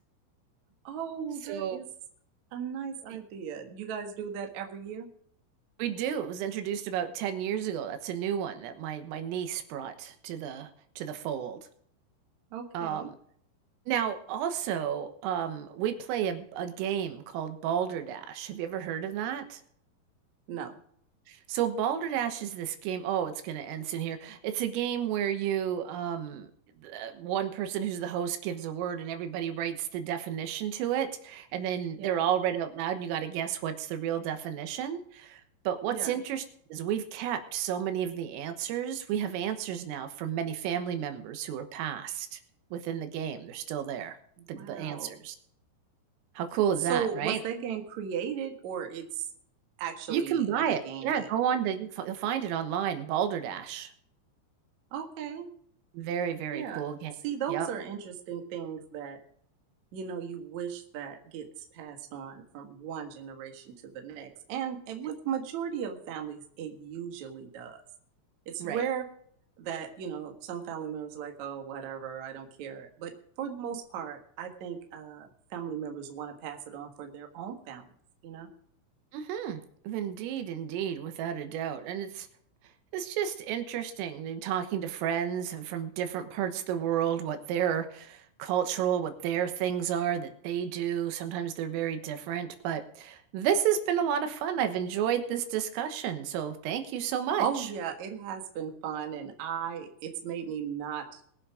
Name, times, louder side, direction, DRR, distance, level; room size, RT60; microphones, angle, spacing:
voice 1, 0.8-1.9 2.5-5.1 12.5-13.1 20.5-20.8 32.0-32.2 35.9-36.2 44.4-45.2 46.9-49.3 49.8-51.3 54.9-55.5 56.5-56.8 57.2-59.2 59.9-67.8 68.5-69.1 69.6-73.1 73.4-77.9 78.2-78.5 97.4-101.2, right 8 dB, 60° right, 4 dB, 1.9 m, -36 dB
voice 2, 1.4-1.8 5.8-10.7 11.0-11.7 12.7-13.1 13.9-19.6 21.3-26.5 26.8-36.5 36.7-42.4 42.7-44.2 44.5-45.4 46.4-47.4 50.1-53.9 55.9-57.1 57.5-57.7 68.6-68.8 79.1-82.3 82.9-97.5, right 9 dB, 80° right, 8 dB, 3.9 m, -31 dB
21.5 x 7.6 x 5.0 m, 0.64 s
omnidirectional pair, 5.8 m